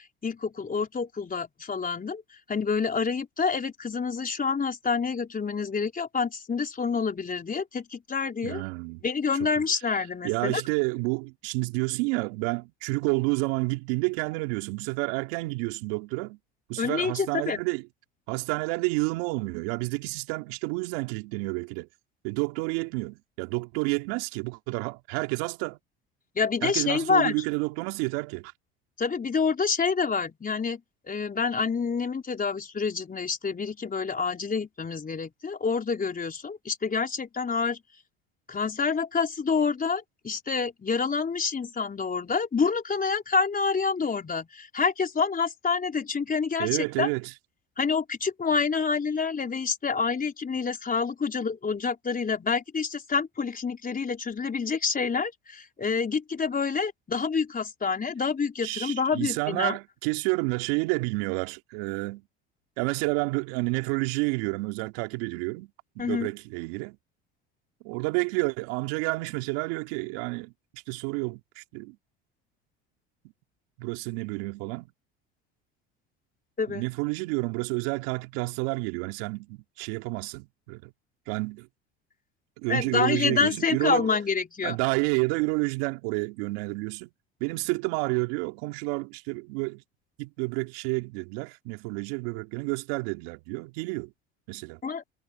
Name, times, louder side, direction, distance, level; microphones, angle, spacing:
voice 1, 0.0-2.2 2.5-8.6 9.0-10.6 16.8-17.6 26.3-27.4 29.0-37.8 38.5-47.1 47.8-59.8 66.0-66.3 76.6-76.8 82.7-84.8 94.8-95.0, left 5 dB, 25° left, 4.4 m, -27 dB
voice 2, 8.4-9.0 9.4-9.5 10.2-16.4 16.7-17.9 18.3-21.9 22.2-25.8 26.6-28.5 46.6-47.3 58.6-62.2 62.8-67.0 67.8-70.5 70.9-72.0 73.8-74.9 76.7-80.9 81.3-81.7 82.6-84.1 84.6-87.1 87.4-89.8 90.2-94.1 94.5-94.8, right 27 dB, 75° right, 3.0 m, -30 dB
hypercardioid pair, 80°, 32 cm